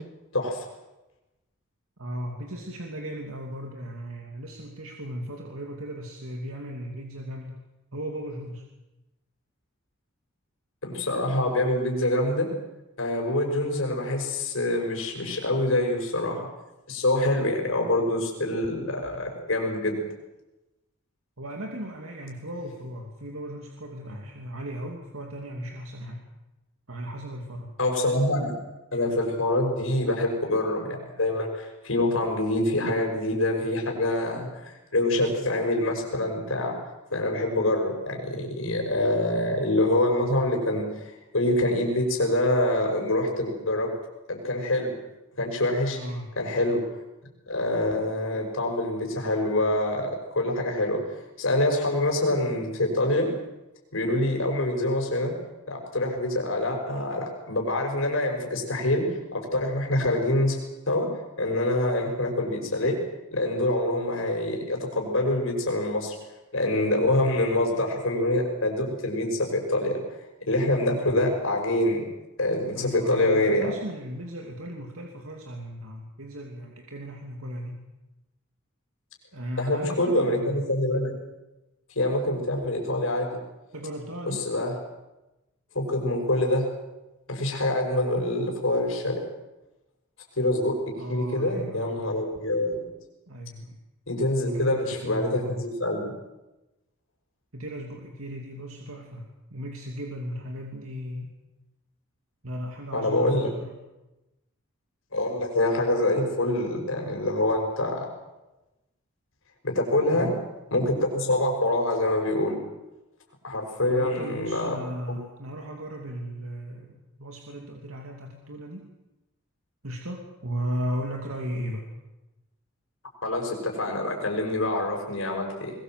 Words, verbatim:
تحفه. اه بيتزا ستيشن ده جامد قوي برضه يعني، أنا لسه مكتشفه من فتره قريبه كده، بس بيعمل بيتزا جامده. هو بابا جونز. بصراحه بيعمل بيتزا جامده. آه بابا جونز انا بحس آه، مش مش قوي زيه الصراحه، بس هو حلو يعني، هو برضه ستيل آه جامد جدا. هو اماكن واماكن يعني، فروع وفروع، في بابا جونز فروع بتبقى ح- عاليه قوي، وفروع تانية مش احسن حاجه، على حسب الفرع. أو بصراحة أنا في الحوارات دي بحب أجرب يعني، دايما في مطعم جديد، في حاجة جديدة، في حاجة روشة بتتعمل مثلا بتاع، فأنا بحب أجرب يعني. آه اللي هو المطعم اللي كان all you can eat بيتزا ده، رحت جربت، كان حلو، ما كانش وحش، اه كان حلو. آه طعم البيتزا حلوة، كل حاجة حلوة. بس أنا ليا أصحابي مثلا في إيطاليا بيقولوا لي اول ما بينزلوا مصر هنا، لا اقترح بيتزا، لا لا لا، ببقى عارف ان انا استحيل اقترح واحنا خارجين سوا ان انا ان احنا ناكل بيتزا. ليه؟ لان دول عمرهم ما هيتقبلوا البيتزا من مصر، لان دقوها من المصدر حرفيا. بيقولوا لي انا دقت البيتزا في ايطاليا، اللي احنا بناكله ده عجين. البيتزا في ايطاليا ايوه، غير انا يعني. بسمع ان البيتزا الايطالي مختلفه خالص عن عن البيتزا الامريكاني اللي احنا بناكلها دي. احنا آه انا مش كله في. امريكاني، خلي بالك، في اماكن بتعمل ايطالي عادي. انت جربتها دي؟ بص بقى، فكك من كل ده، مفيش حاجه اجمل من الفوار الشرقي. فطيرة سجق كيري اه كده، ايوه يا ايوه نهار أبيض. ايوه. دي تنزل كده، مش في معدتك، تنزل في قلبك. الفطيرة سجق كيري دي بص تحفة، وميكس جبن والحاجات دي. لا لا، حاجة أنا عظيمة بقول لك بصراحة. بقول لك هي حاجة زي الفل يعني، اللي هو أنت بتاكلها ممكن تاكل صوابعك وراها زي ما بيقولوا، حرفيا. عامة بص، آه، آه، أنا هروح أجرب ال- الوصفة اللي أنت قلت لي عليها بتاعت التونة دي. قشطة، وأقول لك رأيي إيه بقى. خلاص اتفقنا بقى، كلمني بقى، عرفني عملت إيه.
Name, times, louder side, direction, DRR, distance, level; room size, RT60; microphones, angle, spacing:
voice 1, 0.3-0.6 10.8-12.5 13.0-16.5 16.9-20.0 27.8-28.5 28.9-36.8 37.1-40.8 41.3-43.9 44.3-44.9 45.4-46.0 46.4-46.8 47.5-50.1 50.4-51.0 51.4-53.3 53.9-55.3 55.7-60.6 60.9-61.1 61.4-63.0 63.3-66.1 66.5-70.0 70.5-72.0 72.4-73.7 79.6-81.1 82.0-83.4 84.2-84.8 85.7-86.7 87.3-89.2 90.4-90.8 91.1-92.9 94.1-96.1 102.9-103.5 105.1-108.1 109.6-110.3 110.7-112.6 113.4-114.8 115.1-115.2 123.2-125.7, left 1 dB, 70° left, 2 dB, 5.7 m, -25 dB
voice 2, 2.0-7.6 7.9-8.7 21.4-26.3 26.9-27.8 46.0-46.3 72.7-77.8 79.3-80.6 83.7-84.5 91.0-92.2 93.3-93.8 94.4-95.6 97.5-101.4 102.4-103.8 110.1-110.4 113.8-118.9 119.8-121.9, equal, 85° right, 1 dB, 2.8 m, -36 dB
22.5 x 21.0 x 7.7 m, 1.0 s
head